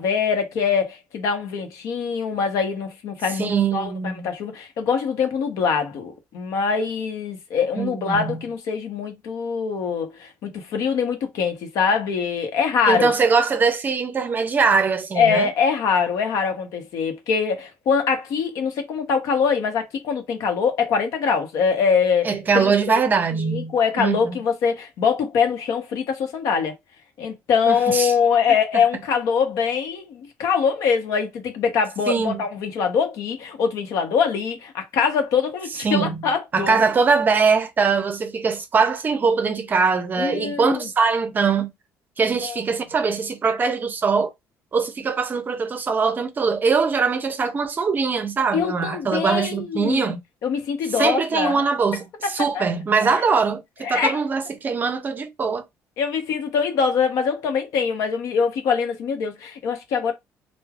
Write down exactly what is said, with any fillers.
primavera, que é que dá um ventinho, mas aí não, não faz muito sol, não faz Sim. muita chuva. Eu gosto do tempo nublado, mas é um nublado que Uhum. não seja muito muito frio nem muito quente, sabe? É Então raro. você gosta desse intermediário, assim, né? É, é raro, é raro acontecer, porque quan- aqui, eu não sei como tá o calor aí, mas aqui quando tem calor é quarenta graus, é, é É calor de verdade. trinta e cinco, é calor que Uhum. você bota o pé no chão, frita a sua sandália. Então, é, é um calor bem calor mesmo, aí você tem que botar, bo- botar Sim, um ventilador aqui, outro ventilador ali, a casa toda com sim. A ventilador. casa toda aberta, você fica quase sem roupa dentro de casa. E quando Hum, sai, então, que a gente fica sem saber se se protege do sol ou se fica passando protetor solar o tempo todo. Eu, geralmente, eu saio com uma sombrinha, sabe? eu Uma, aquela guarda-chuva também, pequenininho. eu me sinto Sempre tem uma idosa. na bolsa. Super, mas adoro. Que tá todo mundo lá se queimando, eu tô de boa. Eu me sinto tão idosa, mas eu também tenho, mas eu, me, eu fico olhando assim, meu Deus, eu acho que agora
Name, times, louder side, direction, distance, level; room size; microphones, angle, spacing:
voice 1, 0.0-13.1 15.2-23.0 23.3-26.7 27.2-36.8 40.2-40.9 42.4-42.5 48.5-50.1 50.4-51.6 52.2-52.7 53.1-53.2 53.8-54.2 56.0-60.1, left 6 dB, 70° left, 0.8 m, -23 dB
voice 2, 3.4-4.3 7.8-8.4 12.9-15.5 22.2-24.2 27.7-28.1 32.1-32.4 35.8-36.2 36.5-41.7 42.2-44.3 44.7-50.2 51.0-55.6, right 5 dB, 30° right, 0.5 m, -22 dB
3.2 x 2.0 x 2.3 m
cardioid pair, 105°, 6 cm